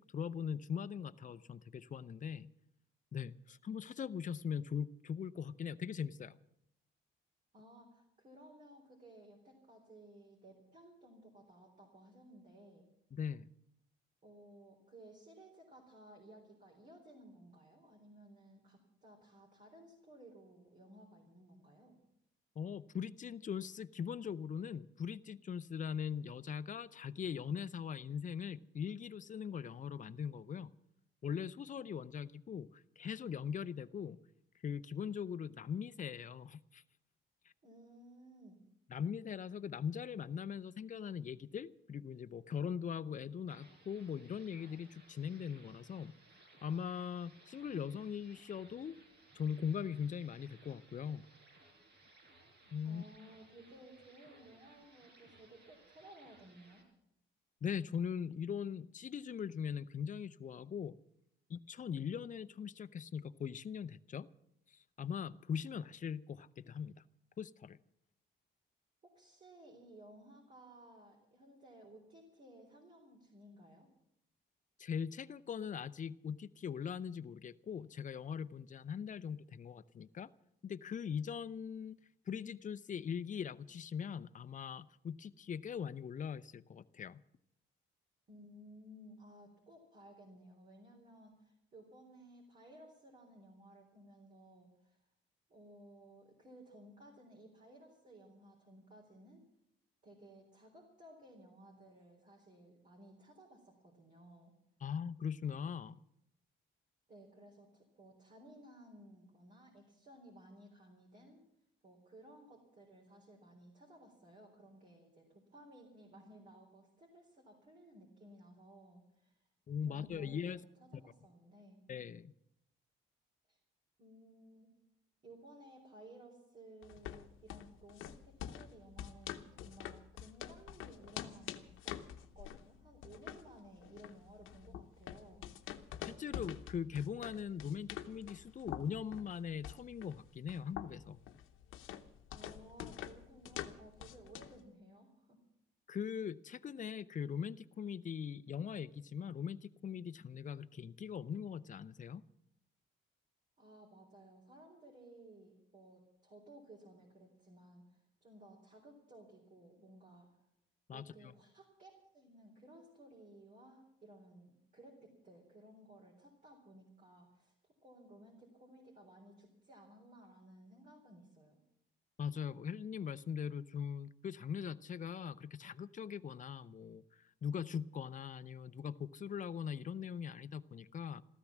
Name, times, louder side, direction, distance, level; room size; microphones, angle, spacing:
voice 1, 0.0-2.5 3.1-6.4 13.1-13.5 22.6-30.7 31.2-34.2 34.6-36.8 38.9-46.1 46.6-49.0 49.3-51.2 52.7-53.0 57.6-60.9 61.5-64.3 65.0-66.9 67.4-67.8 74.8-80.3 80.6-82.0 82.3-87.2 104.8-105.9 119.7-120.6 120.9-121.0 121.9-122.3 136.0-141.2 145.9-152.2 160.9-161.3 172.2-181.2, left 7 dB, 40° left, 0.6 m, -41 dB
voice 2, 7.5-12.9 14.2-22.0 37.6-38.6 52.8-56.8 69.0-73.9 88.3-95.0 95.5-99.4 100.0-104.5 107.1-111.4 111.8-119.4 119.9-121.8 123.5-123.6 124.0-124.7 125.2-135.4 142.3-145.4 153.6-160.3 160.9-167.5 167.8-171.6, right 1 dB, 40° right, 3.8 m, -58 dB
sound 1, 43.5-56.8, right 2 dB, 60° right, 5.0 m, -64 dB
sound 2, 126.8-144.6, left 11 dB, 90° left, 0.9 m, -47 dB
14.5 x 13.0 x 7.3 m
cardioid pair, 90°, 20 cm